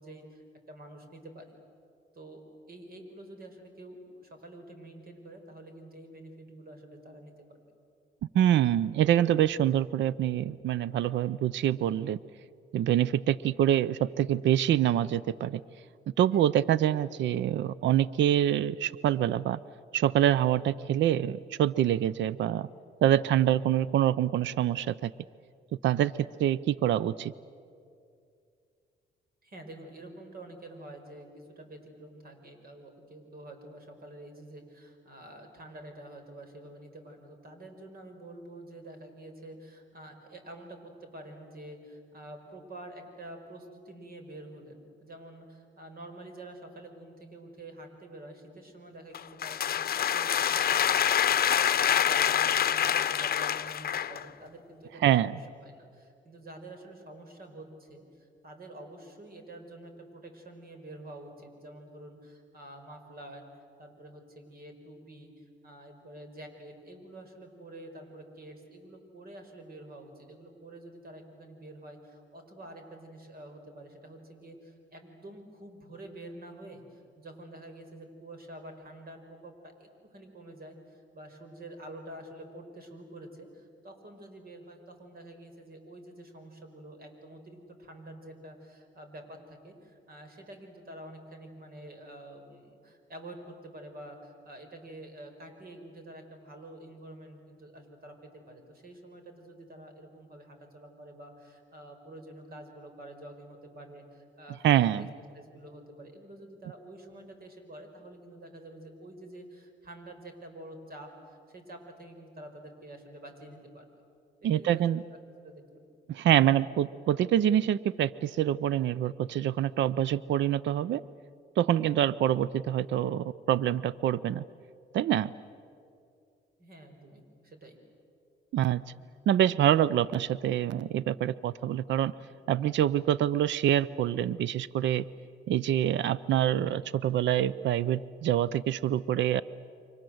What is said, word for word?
সহজেই একটা মানুষ নিতে পারে। তো এই এইগুলো যদি আসলে কেউ সকালে উঠে মেইনটেইন করে তাহলে কিন্তু এই বেনিফিট গুলো আসলে তারা নিতে পারবে। হুম, এটা কিন্তু বেশ সুন্দর করে আপনি মানে ভালোভাবে বুঝিয়ে বললেন। যে বেনিফিটটা কি করে সবথেকে বেশি নেওয়া যেতে পারে। তবুও হ্যাঁ, দেখা যায় না যে অনেকের সকালবেলা বা সকালের হাওয়াটা খেলে সর্দি লেগে যায় বা তাদের ঠান্ডার কোনো কোনরকম কোনো সমস্যা থাকে। তো তাদের ক্ষেত্রে কি করা উচিত? হ্যাঁ, দেখুন এরকমটা অনেকের হয় যে কিছুটা ব্যতিক্রম থাকে। কাউ কেউ, কেউ হয়তোবা সকালের এই যে, যে আ ঠান্ডার এটা হয়তোবা সেভাবে নিতে পারে না। তো তাদের জন্য আমি বলব যে দেখা গিয়েছে আ এ এমনটা করতে পারেন যে আ প্রপার একটা প্রস্তুতি নিয়ে বের হলেন। যেমন আ নরমালি যারা সকালে ঘুম থেকে উঠে হাঁটতে বের হয় শীতের সময় দেখা গিয়েছে তারা কিন্তু ছাতা নিয়ে বের হয়। আ তারা কিন্তু রেইনকোট অথবা জলরঙও নিতে পারেন। তাদের কিন্তু এটাতে হ্যাঁ, সমস্যা হয় না। কিন্তু যাদের আসলে সমস্যা হচ্ছে তাদের অবশ্যই এটার জন্য একটা প্রোটেকশন নিয়ে বের হওয়া উচিত। যেমন ধরুন আ মাফলার, তারপরে হচ্ছে গিয়ে টুপি, আ এরপরে জ্যাকেট এগুলো আসলে পরে তারপরে কেডস এগুলো পরে আসলে বের হওয়া উচিত। এগুলো পরে যদি তারা একটুখানি বের হয় অথবা আরেকটা জিনিস আ হতে পারে সেটা হচ্ছে গিয়ে একদম খুব ভোরে বের না হয়ে যখন দেখা গিয়েছে যে কুয়াশা বা ঠান্ডার প্রকোপটা একটুখানি কমে যায় বা সূর্যের আলোটা আসলে পড়তে শুরু করেছে তখন যদি বের হয় তখন দেখা গিয়েছে যে ওই যে, যে সমস্যাগুলো একদম অতিরিক্ত ঠান্ডার যে একটা আ ব্যাপার থাকে আ সেটা কিন্তু তারা অনেকখানি মানে আ উম এভয়েড করতে পারে বা আ এটাকে আ কাটিয়ে উঠে তারা একটা ভালো এনভায়রনমেন্ট কিন্তু আসলে তারা পেতে পারে। তো সেই সময়টাতে যদি তারা এরকমভাবে হাঁটাচলা করে বা আ প্রয়োজনীয় কাজগুলো করে জগিং হতে পারে, আ হ্যাঁ, ফিজিক্যাল এক্সারসাইজ গুলো হতে পারে। এগুলো যদি তারা ওই সময়টাতে এসে করে তাহলে কিন্তু দেখা যাবে যে ওই যে, যে ঠান্ডার যে একটা বড় চাপ সেই চাপটা থেকে কিন্তু তারা তাদেরকে আসলে বাঁচিয়ে নিতে পারবে। এটা এটা যদি কিন আসলে প্র্যাকটিস করে দেখতে পারে। হ্যাঁ, মানে প প্রতিটা জিনিস আরকি প্র্যাকটিসের উপরে নির্ভর করছে। যখন একটা অভ্যাসে পরিণত হবে, তখন কিন্তু আর পরবর্তীতে হয়তো প্রবলেমটা করবে না। তাই না? হ্যাঁ, একদমই সেটাই। আচ্ছা। না বেশ ভালো লাগলো আপনার সাথে এ ব্যাপারে কথা বলে। কারণ আপনি যে অভিজ্ঞতাগুলো শেয়ার করলেন, বিশেষ করে এই যে আপনার ছোটবেলায় প্রাইভেট যাওয়া থেকে শুরু করে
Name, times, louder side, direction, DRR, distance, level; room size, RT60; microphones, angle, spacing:
voice 1, 0.0-1.5 2.1-2.4 2.7-7.3 16.3-16.4 29.4-63.4 63.8-105.0 105.3-113.8 114.4-115.0 115.4-115.9 126.6-127.8, right 1 dB, 50° right, 6 dB, 5.5 m, -48 dB
voice 2, 8.3-12.2 12.7-15.6 16.2-19.6 19.9-22.7 23.0-25.1 25.8-26.1 26.4-27.3 55.0-55.4 104.6-105.1 114.4-115.0 116.1-121.0 121.6-124.4 124.9-125.3 128.5-128.8 129.3-132.1 132.5-135.0 135.5-139.4, right 11 dB, 65° right, 19 dB, 0.6 m, -26 dB
sound 1, 49.1-54.2, left 9 dB, 50° left, 0.8 m, -26 dB
30.0 x 24.5 x 7.9 m, 2.4 s
cardioid pair, 90°, 20 cm